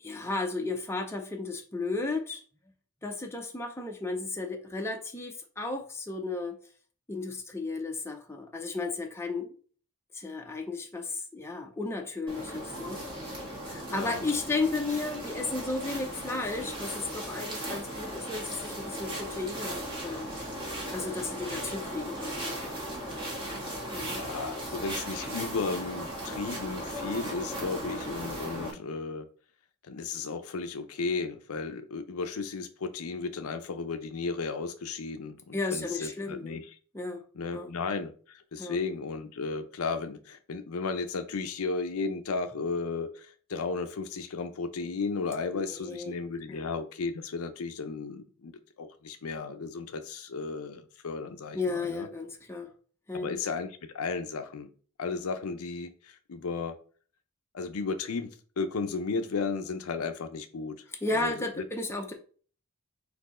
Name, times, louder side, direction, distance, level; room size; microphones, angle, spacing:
voice 1, 0.0-2.4 3.0-6.6 7.1-9.5 10.1-13.0 13.7-20.3 20.9-22.7 23.9-24.5 35.5-36.6 36.9-37.2 37.5-37.7 38.6-38.8 45.7-46.1 46.5-46.6 51.5-52.7 53.1-53.4 61.0-62.1, left 3 dB, 10° left, 0.6 m, -34 dB
sound 1, 12.3-28.7, right 1 dB, 25° right, 1.3 m, -37 dB
voice 2, 13.9-14.2 23.6-29.3 29.9-36.6 37.4-52.1 53.2-54.7 55.0-56.7 57.5-60.8 61.1-61.6, left 4 dB, 80° left, 0.5 m, -34 dB
4.3 x 2.8 x 4.2 m
head